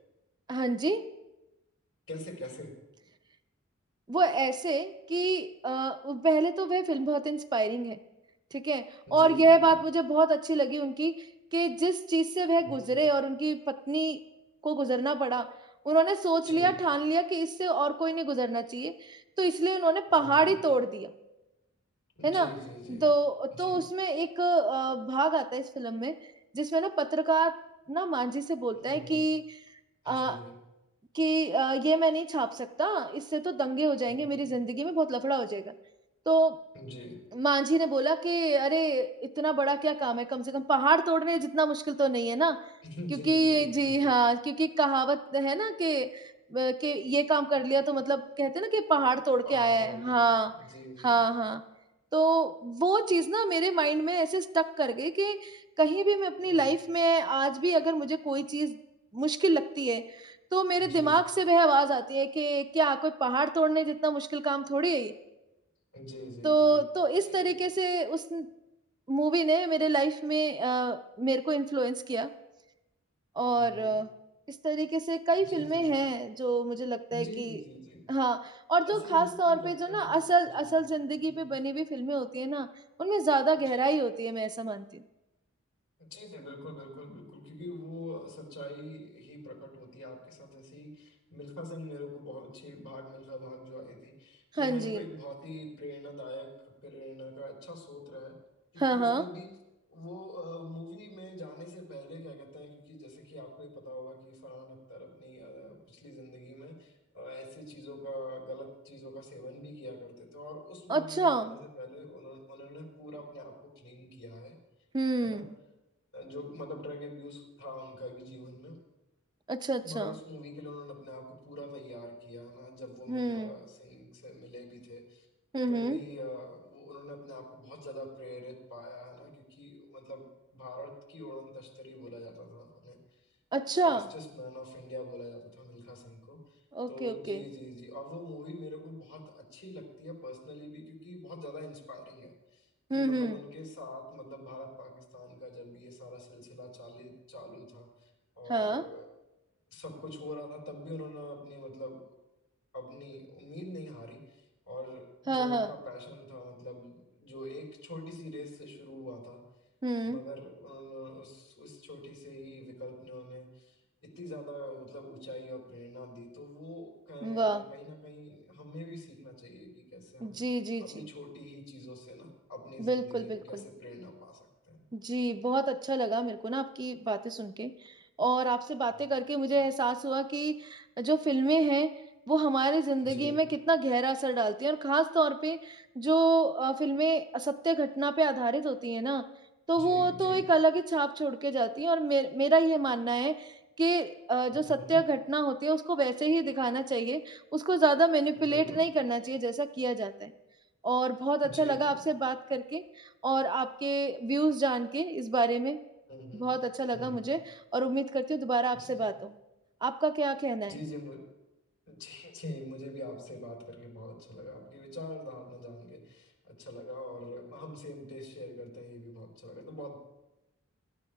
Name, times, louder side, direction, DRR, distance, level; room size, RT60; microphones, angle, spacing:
voice 1, 0.5-1.1 4.1-8.0 8.5-11.3 11.5-14.2 14.6-15.5 15.8-21.1 22.2-22.5 22.9-26.1 26.5-27.6 27.9-29.4 30.1-30.4 31.1-35.7 36.3-36.6 37.3-42.6 43.1-50.5 51.0-51.6 52.1-58.8 59.1-65.1 66.4-68.5 69.1-72.3 73.4-74.1 74.6-77.6 78.1-82.7 83.0-85.0 94.5-95.1 98.8-99.3 110.9-111.6 114.9-115.5 119.5-120.1 123.1-123.5 125.5-126.0 133.5-134.0 136.7-137.4 142.9-143.4 148.5-148.8 155.3-155.7 159.8-160.2 167.2-167.7 170.2-171.1 172.8-173.6 174.9-177.7 178.2-181.9 182.3-189.3 189.7-193.5 193.8-200.3 200.8-205.8 206.3-209.3 209.8-210.7, right 3 dB, 20° right, 10 dB, 0.4 m, -27 dB
voice 2, 2.1-2.7 9.1-9.7 12.6-12.9 16.5-16.8 20.1-20.6 22.2-23.1 23.5-23.8 28.7-29.3 30.0-30.6 34.1-34.5 36.7-37.2 42.8-44.1 49.4-51.3 56.4-56.7 60.8-61.2 65.9-66.8 67.2-67.6 73.4-74.0 75.4-76.0 77.1-78.0 78.9-80.8 81.2-81.5 83.5-83.9 86.0-98.4 98.7-99.5 99.9-114.6 115.2-115.4 116.1-118.8 119.8-125.3 125.7-130.2 130.5-133.0 133.8-136.6 136.9-142.7 142.9-147.9 148.4-149.1 149.7-152.1 152.7-154.4 154.7-159.4 160.0-170.4 170.8-174.9 178.7-178.9 183.0-183.5 189.7-190.5 194.6-195.0 198.4-198.9 201.4-201.9 206.1-206.6 206.9-207.4 208.7-209.1 210.7-211.2 211.9-220.0, left 1 dB, 80° left, -1 dB, 4.1 m, -44 dB
24.0 x 13.0 x 2.3 m, 0.99 s
head